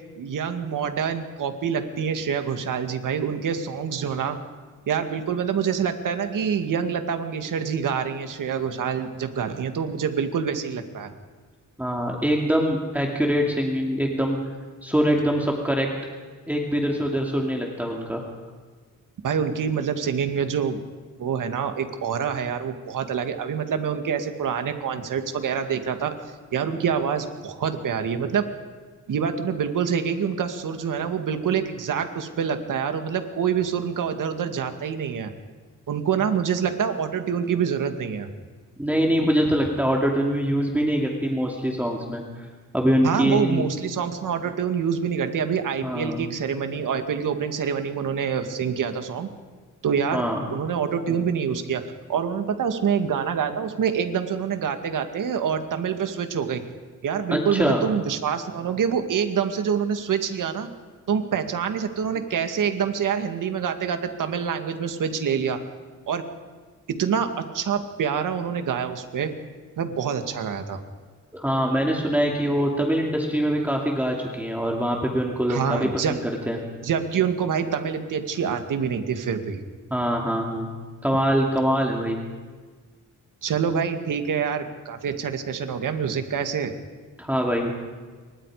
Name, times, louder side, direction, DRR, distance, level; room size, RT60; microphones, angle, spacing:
voice 1, 0.2-4.4 4.9-11.1 19.2-20.8 21.2-26.1 26.5-28.5 29.1-35.3 35.9-38.3 43.0-49.3 49.8-50.2 50.5-51.8 52.1-56.6 57.0-60.7 61.1-65.6 66.1-66.2 66.9-69.3 69.8-70.8 75.5-76.1 76.8-79.6 83.4-86.7, right 7 dB, 70° right, 7 dB, 2.3 m, -26 dB
voice 2, 11.8-14.4 14.8-15.9 16.5-18.2 38.8-42.2 42.7-43.6 45.8-46.2 50.1-50.4 57.3-57.8 71.3-76.2 76.5-76.6 79.9-80.7 81.0-82.2 87.2-87.7, equal, 5° right, 0 dB, 2.8 m, -23 dB
29.0 x 24.0 x 5.1 m, 1.4 s
wide cardioid pair, 135°, 32 cm